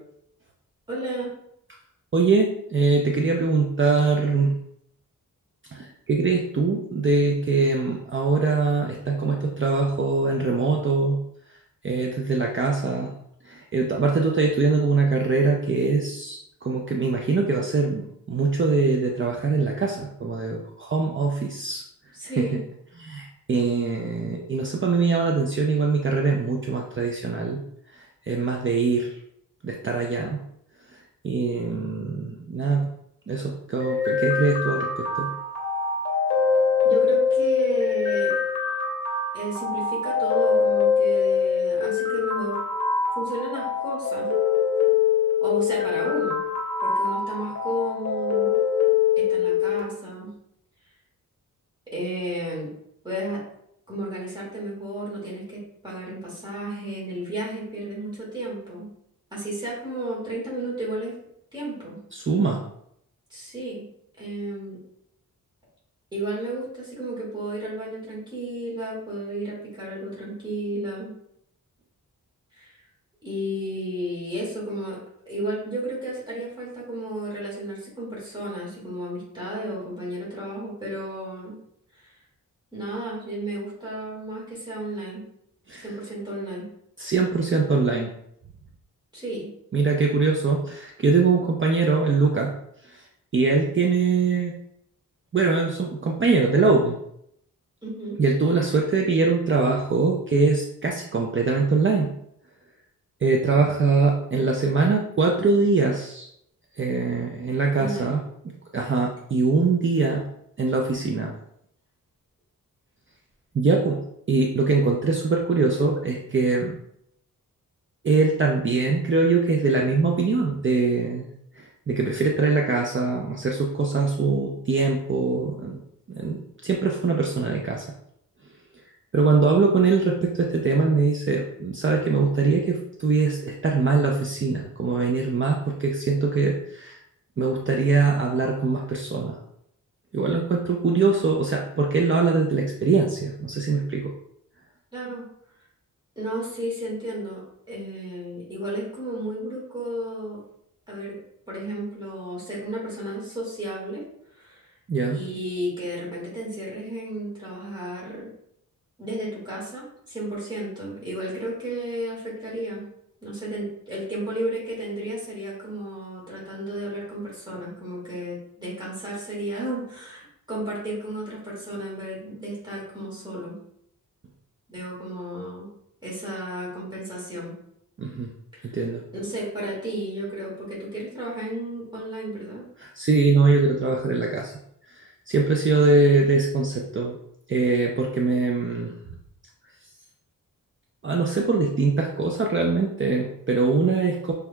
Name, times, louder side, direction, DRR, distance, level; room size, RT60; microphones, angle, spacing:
voice 1, 0.9-1.3 22.1-22.6 36.8-38.4 39.3-42.6 43.2-44.3 45.4-46.4 46.8-48.5 49.2-50.3 51.9-52.7 53.0-53.4 53.9-58.9 59.3-61.2 61.5-62.0 63.3-63.9 64.2-64.8 66.1-71.1 72.5-72.8 73.2-75.0 75.3-81.6 81.9-82.1 82.7-85.3 85.8-86.7 89.1-89.5 97.8-98.2 107.7-108.1 144.9-145.3 146.2-147.4 147.7-150.4 150.9-151.2 151.5-154.0 154.3-154.7 155.1-158.3 159.0-162.9 163.2-173.6 174.7-175.7 176.0-177.5 178.5-178.8 179.1-182.7, right 1 dB, 15° right, -6 dB, 1.8 m, -32 dB
voice 2, 2.1-4.5 5.7-11.2 11.8-13.1 13.4-21.8 22.4-22.6 23.0-27.6 27.9-29.1 29.6-30.4 30.9-32.9 33.3-35.3 62.1-62.6 85.7-85.9 87.0-88.1 89.7-92.5 92.8-93.0 93.3-94.5 95.3-97.0 98.2-102.1 103.2-106.3 106.8-108.2 108.7-110.2 110.6-111.3 113.5-114.0 114.3-116.8 118.0-121.3 121.5-125.8 126.1-127.8 129.1-137.0 137.4-139.4 140.1-144.1 154.9-155.2 178.0-178.3 178.7-179.0 182.8-184.5 184.9-187.2 187.5-189.0 191.0-194.3, right 4 dB, 35° right, 0 dB, 0.4 m, -22 dB
sound 1, 33.8-49.8, left 6 dB, 50° left, 1.0 m, -23 dB
6.1 x 3.4 x 2.3 m, 0.74 s
wide cardioid pair, 150°, 34 cm